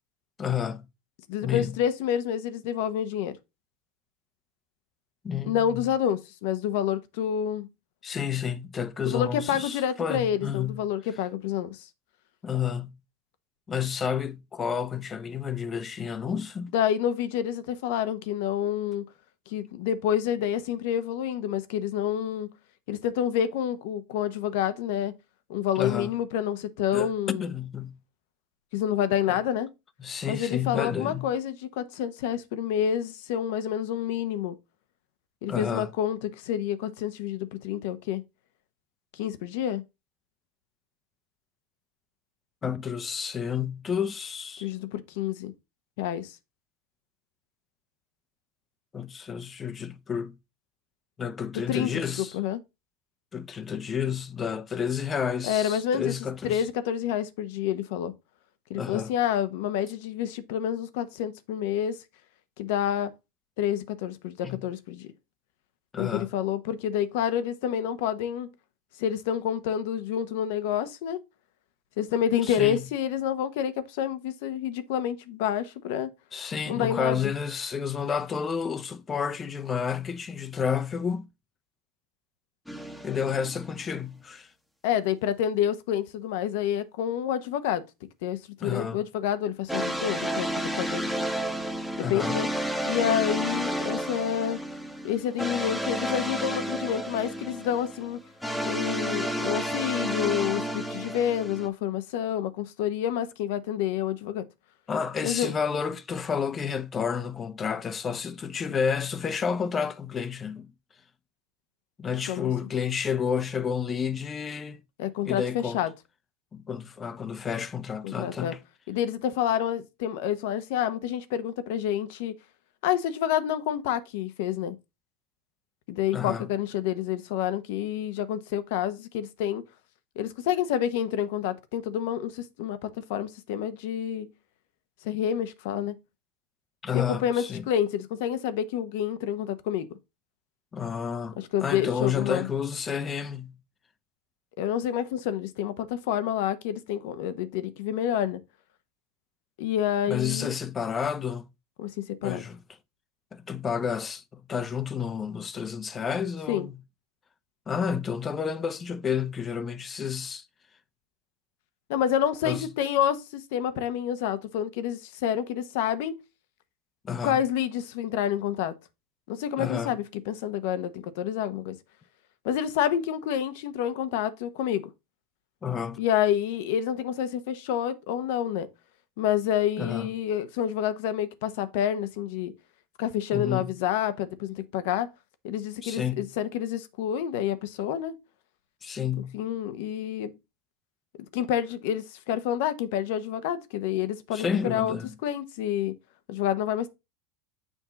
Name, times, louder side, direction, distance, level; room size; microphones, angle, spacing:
voice 1, 0.4-0.9 1.4-1.8 5.2-5.9 8.0-10.8 12.4-13.0 13.7-16.7 25.8-26.1 26.9-28.0 29.3-29.4 30.0-31.3 35.5-35.9 42.6-44.7 48.9-50.4 51.2-52.4 53.3-56.6 58.7-59.1 64.4-64.7 65.9-66.3 72.4-72.8 76.3-81.3 83.0-84.5 88.6-89.0 92.0-92.4 104.9-110.7 112.0-114.8 115.2-115.8 116.5-118.6 126.1-126.5 136.8-137.6 140.7-143.6 150.1-151.5 152.2-152.6 153.3-156.8 157.7-160.5 162.4-162.7 167.0-167.4 169.6-170.0 175.6-176.0 179.8-180.1 183.3-183.8 185.8-186.3 188.8-189.4 194.3-195.1, left 7 dB, 30° left, 0.7 m, -30 dB
voice 2, 1.3-3.4 5.4-7.7 9.0-11.9 16.7-19.1 19.5-22.5 22.9-25.1 25.5-27.5 28.7-29.7 30.3-34.5 35.4-38.2 39.1-39.8 44.6-45.5 46.0-46.4 51.5-52.6 55.4-56.1 56.4-58.1 58.7-62.0 62.6-63.1 63.6-65.1 66.0-68.5 69.0-71.2 72.0-76.1 76.7-77.3 84.8-87.8 88.2-90.5 90.8-91.1 92.0-92.5 92.9-94.6 95.0-98.2 98.6-104.5 105.2-105.5 112.3-112.5 115.0-115.9 118.0-118.5 118.9-122.4 122.8-124.8 125.9-129.6 130.2-134.3 135.0-136.0 136.9-139.9 141.4-142.5 144.6-148.4 149.6-150.5 151.8-152.4 156.5-156.7 161.9-166.2 167.2-168.7 169.3-171.8 172.4-174.9 176.0-178.7 179.2-182.5 183.0-185.1 185.4-188.2 189.3-190.3 191.3-195.0 195.2-195.9 196.3-196.9, left 10 dB, 70° left, 0.8 m, -28 dB
sound 1, 82.7-83.8 89.7-101.7, right 1 dB, ahead, 1.1 m, -31 dB
7.1 x 2.7 x 5.8 m
hypercardioid pair, 100°, 0 cm